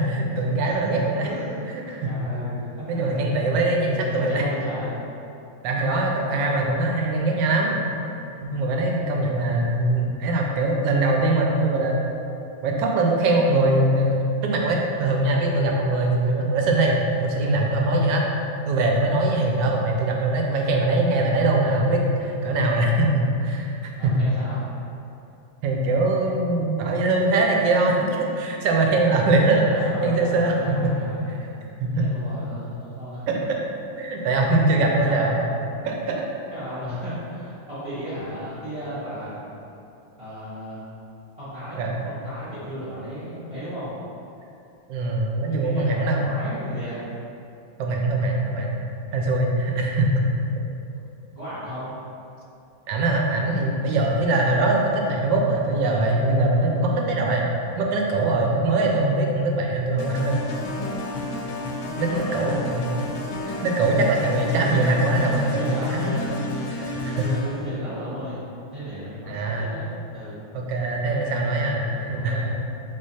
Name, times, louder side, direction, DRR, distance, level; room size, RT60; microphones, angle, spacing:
voice 1, 0.0-1.3 1.7-2.3 2.9-4.4 5.6-7.8 8.4-12.0 12.6-18.2 18.7-24.3 25.6-30.9 31.3-31.4 31.8-32.1 33.3-33.4 34.0-35.4 35.8-36.2 41.8-42.0 44.9-46.3 47.8-48.8 49.1-50.3 52.9-57.4 57.8-60.4 62.0-62.9 63.5-66.2 66.7-67.3 69.3-69.7 70.5-72.6, right 2 dB, 75° right, 0 dB, 1.2 m, -22 dB
voice 2, 1.2-1.7 2.0-3.1 3.9-5.0 24.0-24.6 29.6-31.3 31.9-33.3 34.2-34.3 34.7-35.4 36.5-39.4 40.2-40.8 41.4-43.9 45.5-47.1 51.3-51.9 54.2-54.4 61.8-62.4 62.7-63.1 64.5-66.3 67.2-68.4 68.7-70.4 71.0-72.5, equal, 20° right, -14 dB, 1.1 m, -34 dB
sound 1, 60.0-67.6, left 2 dB, 75° left, 1.1 m, -31 dB
3.7 x 3.1 x 4.1 m, 2.7 s
omnidirectional pair, 2.1 m